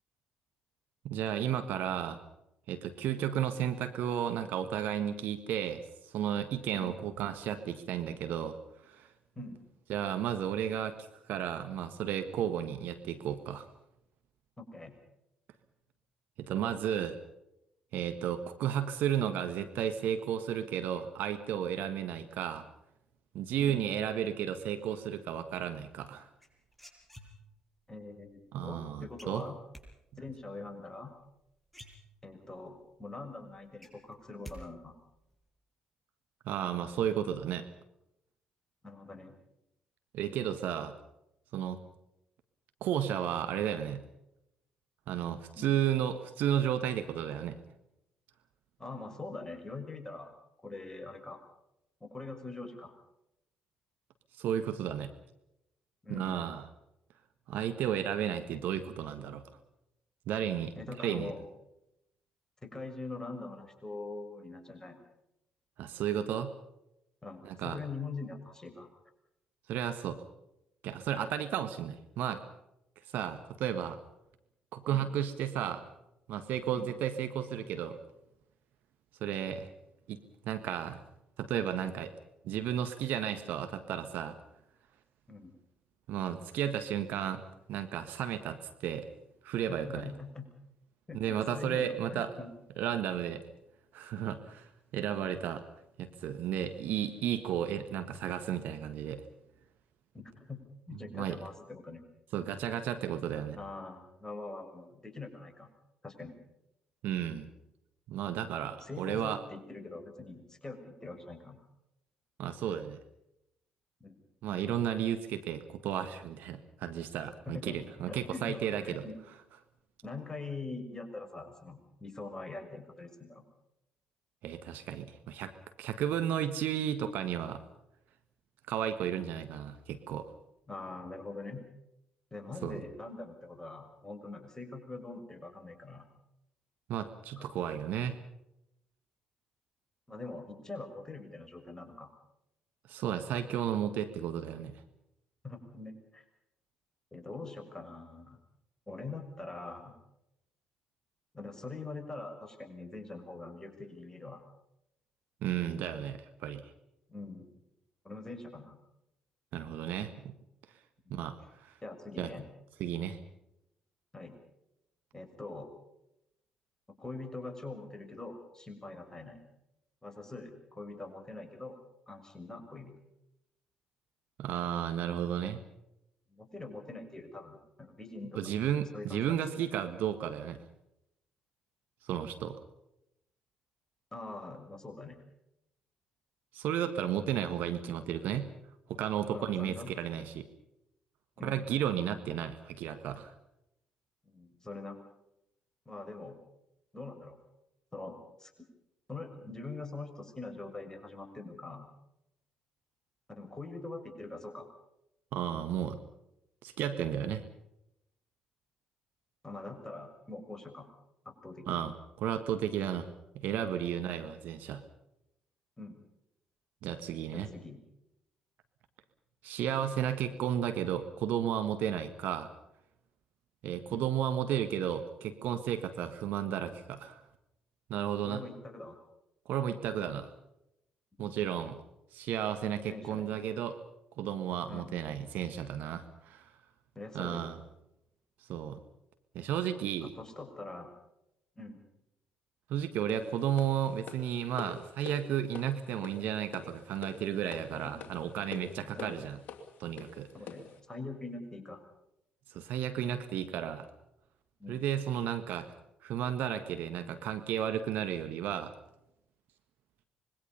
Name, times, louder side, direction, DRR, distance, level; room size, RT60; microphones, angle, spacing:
voice 1, 1.0-2.2 2.7-8.6 8.8-9.1 9.9-11.0 11.3-13.7 16.4-17.2 17.9-22.6 23.3-26.3 28.5-29.5 36.4-37.7 40.1-41.0 41.5-41.8 42.8-44.0 45.1-47.6 54.4-55.1 56.1-56.7 57.5-59.4 60.3-61.3 65.8-66.5 67.4-67.8 69.7-70.2 70.8-72.4 73.1-74.0 74.7-75.8 76.3-78.0 79.2-79.7 80.1-81.0 81.4-82.1 82.4-84.3 86.1-87.4 87.7-89.1 89.4-90.1 91.1-92.3 92.8-93.4 93.9-95.6 96.0-99.2 100.9-101.4 102.3-103.6 107.0-107.5 108.1-109.4 112.4-113.0 114.4-119.0 124.4-127.6 128.7-130.3 132.6-132.8 136.9-138.2 142.9-144.8 155.4-156.6 159.5-160.3 161.1-161.4 161.6-161.7 162.2-162.3 162.8-163.2 174.4-175.6 178.3-180.6 182.0-182.6 186.5-188.5 188.9-190.5 191.4-193.3 205.3-206.0 206.6-207.4 211.7-211.9 212.2-213.1 213.3-214.8 216.8-217.5 219.4-222.5 223.6-227.2 227.9-228.4 229.4-230.3 231.2-231.8 232.1-233.8 234.2-236.5 237.1-237.6 238.5-238.8 239.3-240.1 242.7-249.4 249.8-250.3 252.5-253.9 254.7-255.7 256.0-258.7, right 10 dB, 65° right, 9 dB, 1.6 m, -33 dB
voice 2, 14.6-14.9 23.6-23.8 27.9-28.3 28.6-29.6 30.2-31.1 32.2-34.9 38.8-39.3 45.5-45.7 48.8-50.3 50.6-51.4 52.0-52.9 56.0-56.4 60.7-61.4 62.6-65.0 67.2-68.9 74.9-75.1 76.7-76.9 85.3-85.5 89.7-90.4 91.1-92.5 100.1-100.6 100.9-102.0 103.5-105.7 106.0-106.3 108.8-111.6 114.0-114.2 117.4-119.2 120.0-123.4 130.7-131.6 132.3-136.1 137.4-137.5 140.1-142.1 145.4-146.2 147.1-148.4 148.9-149.9 151.3-154.4 157.1-157.5 158.0-158.8 161.0-161.1 161.8-162.4 164.1-164.3 165.1-165.7 166.9-169.4 170.0-171.8 172.1-173.0 176.3-178.4 178.9-179.4 184.1-185.2 189.3-189.9 191.4-191.6 194.2-195.0 195.8-196.4 196.9-197.4 197.9-198.7 199.1-201.9 203.3-204.7 209.4-210.9 211.2-211.8 214.0-214.3 215.8-216.0 217.3-217.8 223.9-224.1 228.2-229.0 231.2-231.3 232.9-233.4 234.7-234.9 236.9-237.4 240.0-240.9 241.6-241.8 247.8-247.9 248.8-249.2 250.3-251.8 254.6-254.8, left 3 dB, 20° left, 5 dB, 6.4 m, -43 dB
sound 1, 26.4-27.7 29.2-29.9 31.3-31.4 31.7-32.5 32.9-33.0 33.3-34.6 34.8-35.3, equal, ahead, 7.7 m, -50 dB
sound 2, 243.1-250.8, left 5 dB, 60° left, 2.7 m, -46 dB
26.0 x 22.0 x 5.6 m, 0.84 s
figure-of-eight pair, 45°, 3 cm